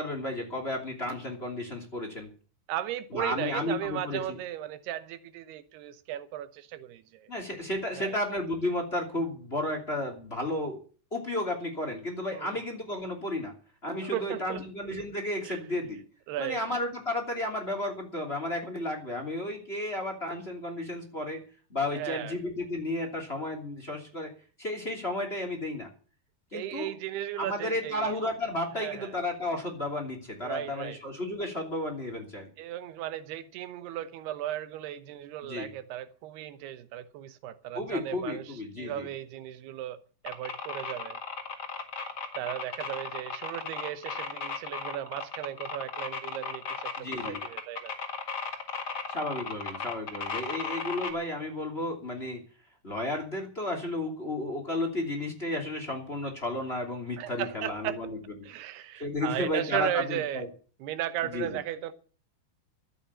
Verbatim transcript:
পারবেন ভাই যে কবে আপনি টার্মস এন্ড কন্ডিশনস পড়েছেন? আমি পড়ি না, কিন্তু আমি মাঝে মধ্যে মানে চ্যাট জিপিটি দিয়ে একটু স্ক্যান করার চেষ্টা করি যে না সেটা সেটা আপনার বুদ্ধিমত্তার খুব বড় একটা ভালো উপযোগ আপনি করেন, কিন্তু ভাই আমি কিন্তু কখনো পড়ি না, আমি শুধু ওই টার্মস এন্ড কন্ডিশন থেকে অ্যাকসেপ্ট দিয়ে দিই। মানে আমার ওটা তাড়াতাড়ি আমার ব্যবহার করতে হবে, আমার এখনই লাগবে, আমি ওই কে আবার টার্মস এন্ড কন্ডিশনস পড়ে বা ওই চ্যাট জিপিটি তে নিয়ে একটা সময় শেষ করে সেই সেই সময়টাই আমি দেই না। কিন্তু এই জিনিসগুলো আমাদের এই তাড়াহুড়াটার ভাবটাই কিন্তু তারা একটা অসৎ ব্যবহার নিচ্ছে, তারা তার মানে সুযোগের সদ্ব্যবহার নিয়ে ফেলছে। এবং মানে যেই টিম গুলো কিংবা লয়ার গুলো এই জিনিসগুলো লেখে তারা খুবই ইন্টেলিজেন্ট, তারা খুবই স্মার্ট, তারা জানে মানুষ কিভাবে এই জিনিসগুলো অ্যাভয়েড করে যাবে। তারা দেখা যাবে যে শুরুর দিকে শেষের দিকে ছিল না, মাঝখানে কোথাও এক লাইন দুই লাইন নিয়ে কিছু একটা দিবে, তাই না? স্বাভাবিকভাবে স্বাভাবিকভাবে এই এগুলো ভাই আমি বলবো মানে লয়ারদের তো আসলে ওকালতি জিনিসটাই আসলে সম্পূর্ণ ছলনা এবং মিথ্যারই খেলা আমি মনে করি। মিনা কার্টুনে দেখাইতো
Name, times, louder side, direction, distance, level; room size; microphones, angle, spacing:
voice 1, 0.0-2.3 3.1-4.4 7.3-10.8 11.1-13.5 13.8-16.0 16.4-21.4 21.7-24.3 24.6-25.9 26.5-26.9 27.4-32.5 35.4-35.7 37.7-39.1 47.0-47.4 49.1-52.4 52.8-58.2 59.0-60.5 61.3-61.6, left 1 dB, 15° left, 2.7 m, -33 dB
voice 2, 2.7-7.3 7.9-8.2 12.3-12.7 14.0-14.6 15.4-15.6 16.3-16.6 21.9-22.3 26.5-28.2 28.7-29.2 30.4-31.0 32.6-40.0 40.2-41.2 42.4-46.9 47.2-48.0 57.2-58.1 58.4-60.5 60.8-61.9, right 12 dB, 90° right, 3.0 m, -36 dB
Radioactive Machine, 40.3-51.1, left 5 dB, 40° left, 1.6 m, -36 dB
13.0 x 8.7 x 8.4 m
omnidirectional pair, 4.5 m